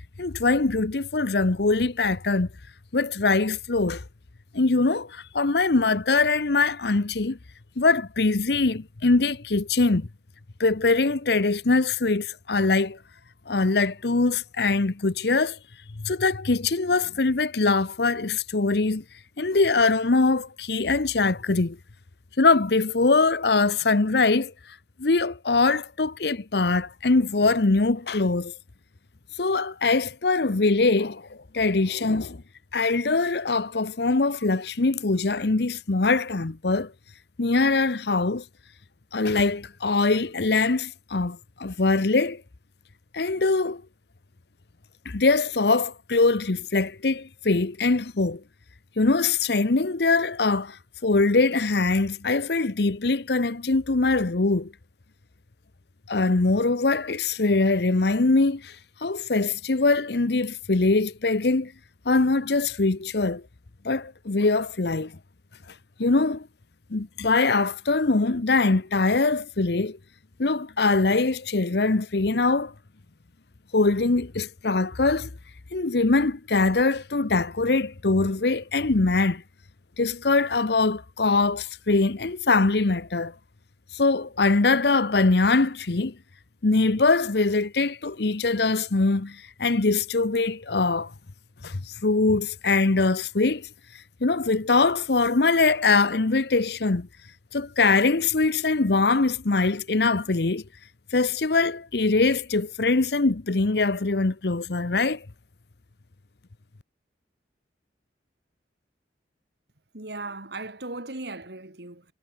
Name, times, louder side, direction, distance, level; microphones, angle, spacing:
voice 1, 0.2-2.5 2.9-4.0 4.5-7.4 7.8-10.1 10.6-13.0 13.5-15.6 15.9-19.0 19.4-21.8 22.4-24.5 25.0-28.5 29.4-32.4 32.7-36.9 37.4-38.4 39.1-42.4 43.1-43.8 45.0-48.4 49.0-50.8 51.0-54.7 56.1-58.7 59.0-61.7 62.0-63.4 63.8-65.1 66.0-66.5 66.9-70.0 70.4-72.7 73.7-75.3 75.7-79.4 80.0-83.3 83.9-86.2 86.6-91.1 91.6-93.7 94.2-97.1 97.5-100.6 101.1-105.2, left 3 dB, 65° left, 0.9 m, -22 dB
voice 2, 109.9-112.1, right 2 dB, 65° right, 2.6 m, -37 dB
head